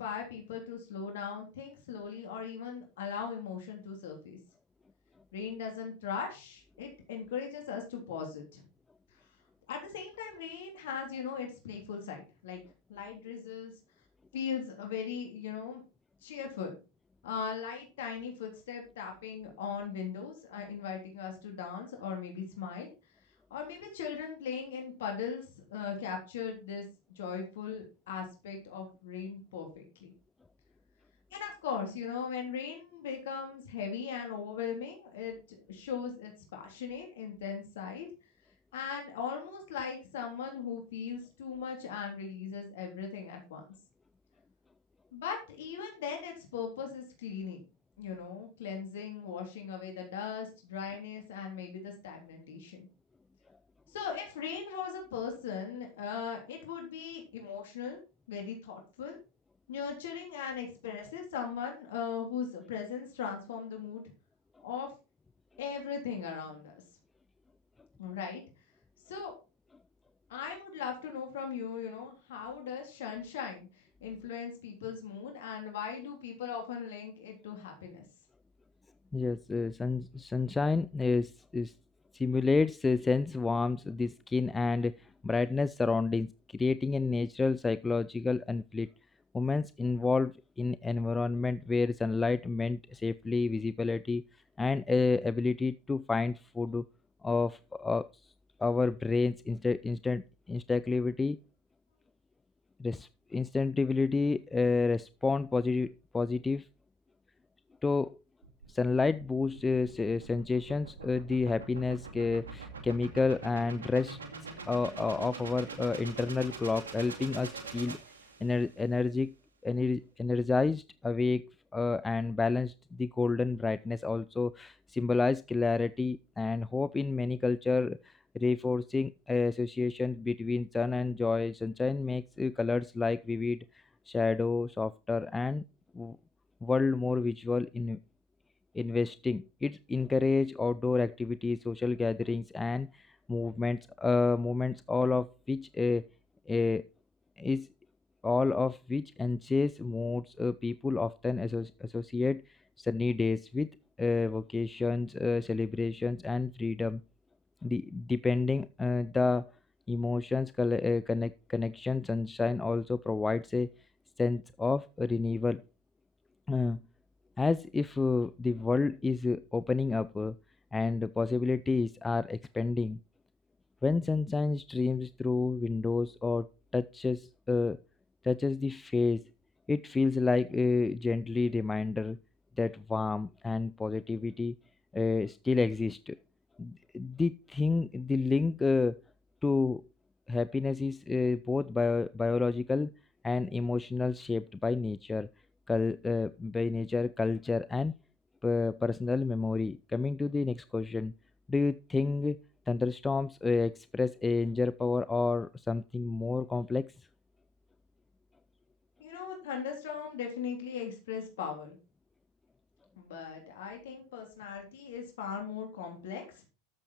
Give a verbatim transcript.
inspire people to slow down, think slowly, or even allow emotion to surface. Rain doesn't rush, it encourages us to pause it. At the same time, rain has, you know, its playful side. Like light drizzles feels uh, very, you know, cheerful. Uh, light, tiny footstep tapping on windows, uh, inviting us to dance or maybe smile. Or maybe children playing in puddles uh, captured this joyful aspect of rain perfectly. And of course, you know, when rain becomes heavy and overwhelming, it shows its passionate, intense side, and almost like someone who feels too much and releases everything at once. But even then, its purpose is cleaning, you know, cleansing, washing away the dust, dryness, and maybe the stagnation. So, if rain was a person, uh, it would be emotional, very thoughtful, nurturing, and expressive. Someone uh, whose presence transforms the mood of everything around us, right? So, I would love to know from you, you know, how does sunshine influence people's mood and why do people often link it to happiness? Yes, uh, sun, sunshine is, is simulates a sense warmth the skin and brightness surroundings, creating a natural psychological and fleet moments involved in environment where sunlight meant safely, visibility, and uh, ability to find food of uh, our brains instant instant instability res- instability uh, respond positive positive so sunlight boosts uh, se- sensations, uh, the happiness uh, chemical and rest uh, uh, of our uh, internal clock, helping us feel ener- energetic, ener- energized, awake, uh, and balanced. The golden brightness also symbolize clarity and hope in many culture, reinforcing association between sun and joy. Sunshine makes uh, colors like vivid shadow softer and world more visual in investing. It encourage outdoor activities, social gatherings, and movements. Uh, movements, all of which uh, uh, is all of which enhance moods. Uh, people often asso- associate sunny days with uh, vocations, uh, celebrations, and freedom the depending uh, the emotions colle- uh, connect, connection sunshine also provides a sense of renewal uh, as if uh, the world is uh, opening up uh, and the possibilities are expanding. When sunshine streams through windows or touches uh, touches the face, it feels like a gently reminder that warmth and positivity uh, still exist. The thing, the link uh, to happiness is uh, both bio- biological and emotional, shaped by nature, cul- uh, by nature, culture, and uh, personal memory. Coming to the next question, do you think thunderstorms uh, express a danger power or something more complex? You know, thunderstorm definitely express power, but I think personality is far more complex.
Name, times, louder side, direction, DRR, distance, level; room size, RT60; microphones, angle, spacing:
voice 1, 0.0-4.4 5.3-8.6 9.7-12.6 12.9-13.7 14.3-15.8 16.2-16.8 17.2-22.9 23.5-26.8 27.1-30.1 31.3-35.4 35.7-38.1 38.7-43.6 45.1-47.6 48.0-52.9 53.9-58.0 58.3-59.2 59.7-64.0 64.6-64.9 65.6-66.7 68.0-68.4 69.1-69.3 70.3-78.0 209.0-211.8 213.0-216.5, left 7 dB, 75° left, 3 dB, 3.4 m, -39 dB
voice 2, 79.1-81.7 82.1-88.9 89.3-94.2 94.6-96.8 97.2-98.1 98.6-101.4 102.8-106.7 107.8-108.2 108.7-114.2 114.7-118.0 118.4-119.3 119.6-135.6 135.9-136.2 136.6-138.0 138.7-146.0 146.5-146.8 147.4-147.7 148.2-153.7 154.0-157.0 157.6-159.5 159.9-163.7 164.2-165.6 166.5-166.8 167.4-170.4 170.7-173.0 173.8-176.5 176.7-177.8 178.2-179.2 179.7-182.2 182.6-184.5 184.9-186.2 186.6-189.0 189.4-189.8 190.3-192.9 193.2-195.3 195.7-197.9 198.4-201.1 201.5-202.4 202.7-206.9, left 4 dB, 15° left, 15 dB, 0.5 m, -30 dB
sound 1, 108.4-118.7, right 4 dB, 85° right, 2.2 m, -44 dB
12.5 x 7.6 x 4.4 m, 0.31 s
hypercardioid pair, 95°, 0 cm